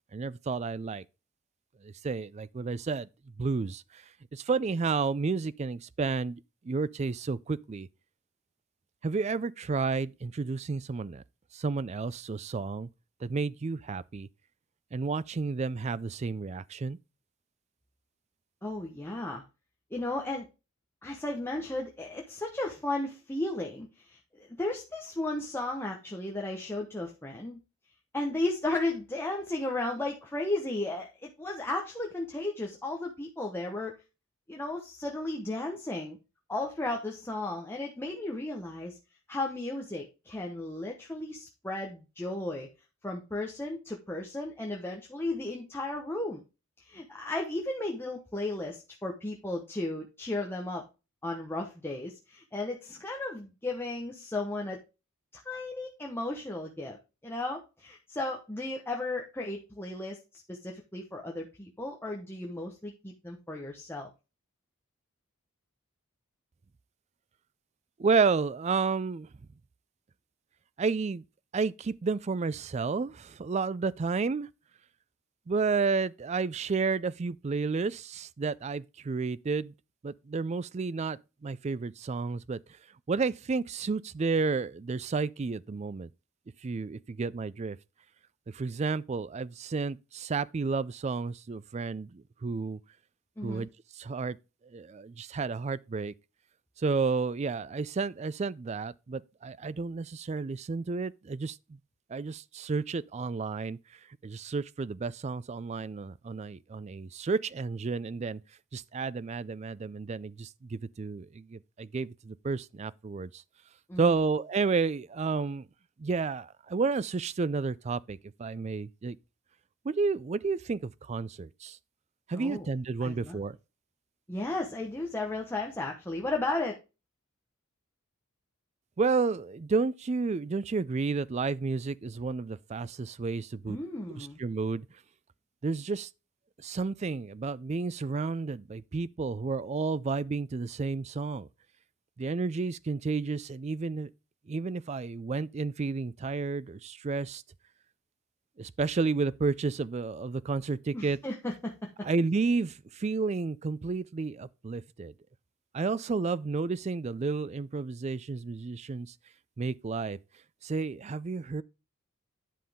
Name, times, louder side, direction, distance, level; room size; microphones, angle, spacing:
voice 1, 0.1-1.0 1.8-3.1 3.4-4.0 4.3-7.9 9.0-11.2 11.5-12.9 13.2-14.3 14.9-17.0 68.0-69.3 70.8-71.2 71.5-74.5 75.5-79.7 80.0-82.6 83.1-86.1 86.6-87.8 88.5-92.8 93.4-93.7 93.9-94.4 94.7-96.1 96.8-101.8 102.1-108.4 108.7-113.4 114.0-115.7 116.0-119.2 119.8-121.8 122.3-123.6 129.0-133.8 134.2-134.9 135.6-136.1 136.6-141.5 142.2-144.1 144.5-147.4 148.6-151.2 152.0-155.1 155.7-159.1 159.6-160.2 160.6-161.6, right 4 dB, 30° right, 0.3 m, -31 dB
voice 2, 18.6-19.4 19.9-20.5 21.0-27.6 28.1-34.0 34.5-36.2 36.5-39.0 39.3-42.7 43.0-46.4 46.8-50.8 51.2-54.8 55.3-57.0 57.2-64.1 93.4-93.7 113.9-114.0 122.3-122.7 123.0-123.4 124.3-126.8 133.7-134.4 150.9-152.1, left 2 dB, 10° left, 0.9 m, -34 dB
10.0 x 5.5 x 3.5 m
head